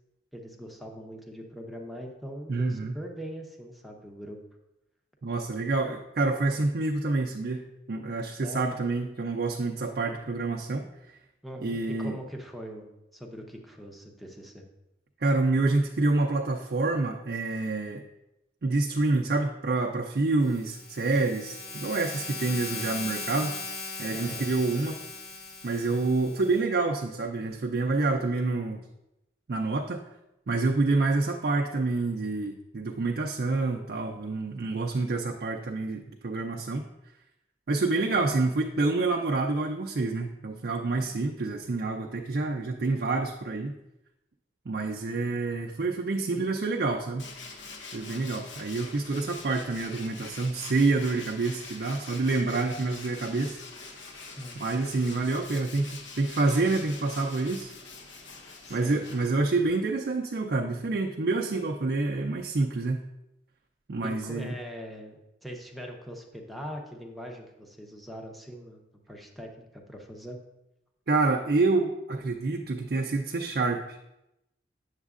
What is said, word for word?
eles gostavam muito de programar, então deu Uhum. super bem, assim, sabe, o grupo. Nossa, legal. Cara, foi assim comigo também, sabia? Eu acho que você sabe É. também que eu não gosto muito dessa parte de programação. Uhum. E como E, que foi? o- Sobre o que que foi o seu T C C? cara, o meu a gente criou uma plataforma é, de streaming, sabe? Para filmes, séries, igual essas que tem mesmo já no mercado. É, a gente Aham. criou uma, mas eu foi bem legal, assim, sabe? A gente foi bem avaliado também no, na nota, mas eu cuidei mais dessa parte também de, de documentação e tal. Eu não, não gosto muito dessa parte também de, de programação. Mas foi bem legal, assim, não foi tão elaborado igual a de vocês, né? Então foi algo mais simples, assim, algo até que já, já tem vários por aí. Mas é, foi, foi bem simples, mas foi legal, sabe? Foi bem legal. Aí eu fiz toda essa parte também da documentação, sei a dor de cabeça que dá, só de lembrar que começa a doer a cabeça. Mas assim, valeu a pena. Tem, tem que fazer, né? Tem que passar por isso. Mas Sim. eu, mas eu achei bem interessante o seu, cara, diferente. O meu, assim, igual eu falei, é mais simples, né? E Mas co- é. é, vocês tiveram que hospedar? Que linguagem que vocês usaram, assim, na, na parte técnica para fazer? Cara, eu acredito que tenha sido C Sharp.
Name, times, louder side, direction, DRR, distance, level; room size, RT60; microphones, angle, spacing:
voice 1, 0.3-4.4 8.4-8.7 11.4-14.6 24.1-24.4 54.4-54.6 58.6-59.0 64.0-68.8 69.1-70.4, equal, ahead, 0 dB, 0.7 m, -41 dB
voice 2, 2.5-3.0 5.2-11.2 11.6-12.2 15.2-18.0 18.6-23.5 24.0-25.0 25.6-28.8 29.5-30.0 30.5-36.8 37.7-43.7 44.7-47.3 47.9-53.6 54.6-57.7 58.7-63.1 63.9-64.5 71.1-74.0, right 3 dB, 55° right, 0 dB, 0.4 m, -27 dB
sound 1, 20.4-26.6, left 3 dB, 25° left, 2.1 m, -39 dB
Tools, 47.2-59.7, left 4 dB, 80° left, 1.0 m, -44 dB
8.1 x 7.2 x 2.4 m, 0.89 s
head